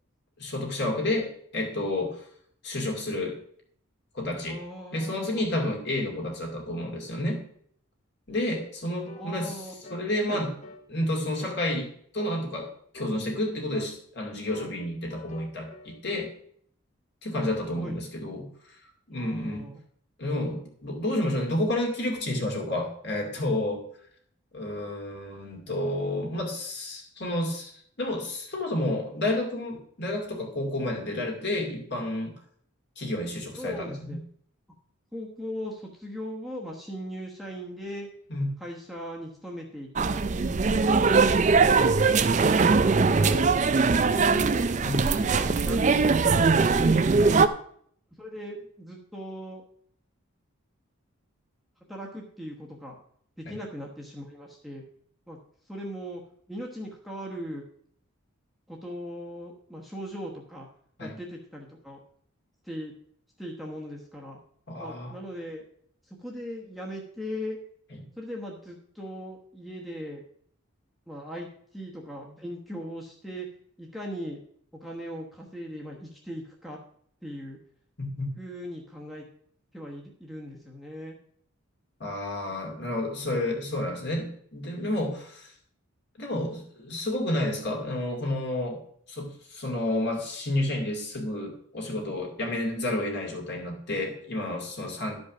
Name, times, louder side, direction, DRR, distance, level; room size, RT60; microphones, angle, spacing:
voice 1, 0.4-2.2 2.6-3.4 4.1-4.6 4.9-7.4 8.3-9.6 9.9-10.5 10.9-11.9 12.1-12.7 12.9-16.3 17.2-18.5 19.1-19.7 20.2-23.8 24.5-27.7 28.0-32.3 33.0-34.2 38.3-38.5 41.6-41.7 44.8-45.0 47.2-47.5 53.5-53.6 61.0-61.2 64.7-65.2 78.0-78.3 82.0-85.5 86.2-88.8 89.1-95.1, left 1 dB, 50° left, 1 dB, 2.3 m, -30 dB
voice 2, 4.5-5.4 9.2-9.7 10.3-10.4 17.8-17.9 19.1-19.8 33.6-34.2 35.1-38.1 38.6-41.1 42.4-43.5 43.9-44.5 44.8-47.0 48.1-49.6 51.9-53.0 53.4-54.8 55.3-55.4 55.7-56.2 56.5-57.6 58.7-60.7 61.0-62.0 62.6-62.9 63.4-64.4 64.8-65.6 66.1-67.6 68.2-70.2 71.1-73.5 73.8-74.4 74.8-76.8 77.2-77.6 78.4-79.2 79.7-81.2, equal, ahead, -2 dB, 1.1 m, -38 dB
sound 1, 9.1-9.3 9.8-10.1 10.6-10.9 11.4-11.6 12.2-12.4 12.9-13.2 13.7-14.0 14.5-16.3, left 1 dB, 35° left, 0.9 m, -45 dB
sound 2, 40.0-47.5, right 4 dB, 35° right, 0.4 m, -21 dB
11.5 x 5.3 x 5.9 m, 0.63 s
head